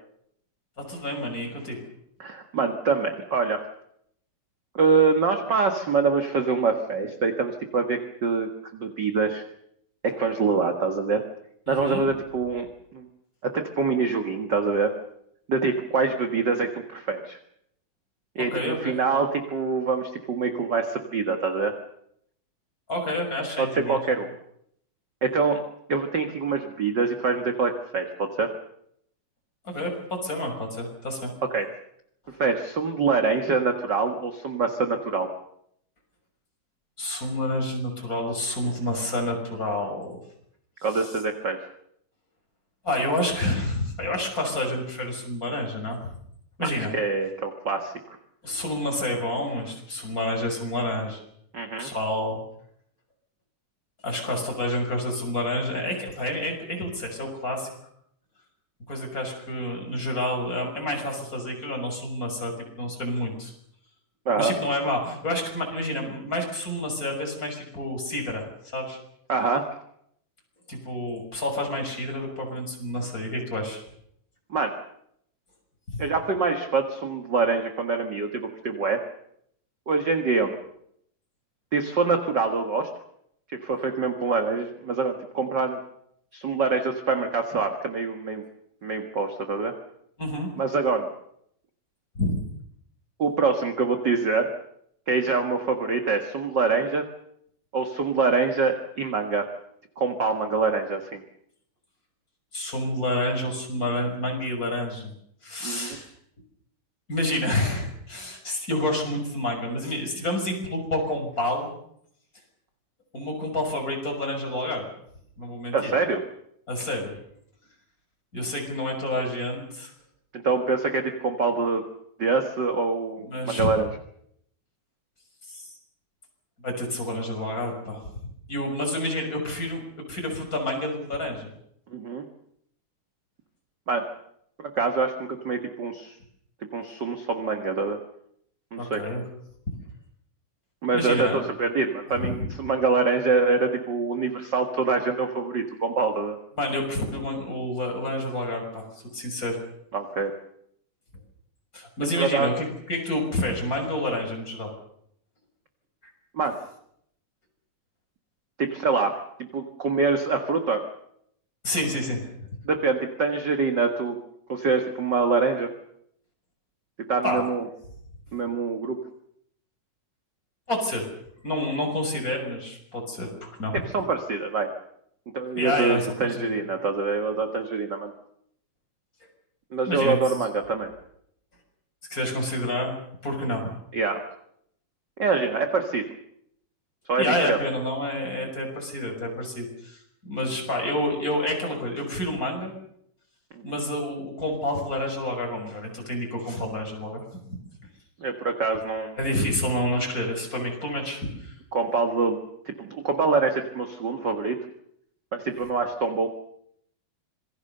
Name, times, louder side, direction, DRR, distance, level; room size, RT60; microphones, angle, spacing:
voice 1, 0.8-1.8 11.7-12.0 18.4-19.0 22.9-24.0 29.6-31.3 37.0-40.2 40.9-41.1 42.8-46.0 46.6-46.9 48.4-51.2 51.8-52.4 54.0-57.7 58.9-62.5 62.8-63.5 64.4-68.5 68.7-69.0 70.7-73.8 75.9-76.0 90.2-90.5 92.1-92.4 102.5-105.1 105.4-106.1 107.1-111.7 113.1-114.9 115.4-115.9 116.7-117.1 118.3-119.9 123.2-123.7 125.5-125.8 126.6-128.0 128.5-131.5 138.8-139.2 140.9-141.4 142.2-142.3 146.6-148.9 149.1-149.6 151.7-154.7 161.6-162.3 167.2-167.4 170.7-171.1 171.4-173.8 175.5-176.5 179.9-180.2 182.1-183.0 183.2-183.7 187.2-192.7 193.6-197.2 199.2-201.5, left 1 dB, 25° left, 2 dB, 6.5 m, -29 dB
voice 2, 2.2-3.6 4.7-9.4 10.0-11.2 11.7-13.0 13.5-14.9 15.5-17.4 18.3-21.7 23.6-24.3 25.2-25.6 25.9-28.5 31.5-31.7 32.4-35.3 40.8-41.6 46.6-47.9 51.5-51.9 64.2-64.5 69.3-69.6 74.5-74.7 76.0-79.0 79.9-80.5 81.7-82.9 83.5-85.8 86.3-88.4 88.8-89.7 90.6-91.1 93.2-94.5 95.1-97.0 97.7-99.4 100.0-101.2 105.6-106.0 115.7-116.2 120.3-121.8 122.2-123.9 131.9-132.2 133.9-134.0 134.6-136.2 136.7-138.0 138.7-139.0 140.8-146.4 149.9-150.3 152.0-152.5 156.4-156.6 158.6-159.2 159.5-160.8 162.6-164.2 164.5-165.7 167.1-167.7 168.3-169.0 173.9-174.7 175.3-178.1 179.7-180.9 183.9-184.2 185.2-186.0 187.1-187.6 198.2-199.2 201.7-204.6 205.3-206.3, right 4 dB, 40° right, 6 dB, 1.7 m, -25 dB
27.0 x 21.5 x 6.8 m, 0.70 s
omnidirectional pair, 3.9 m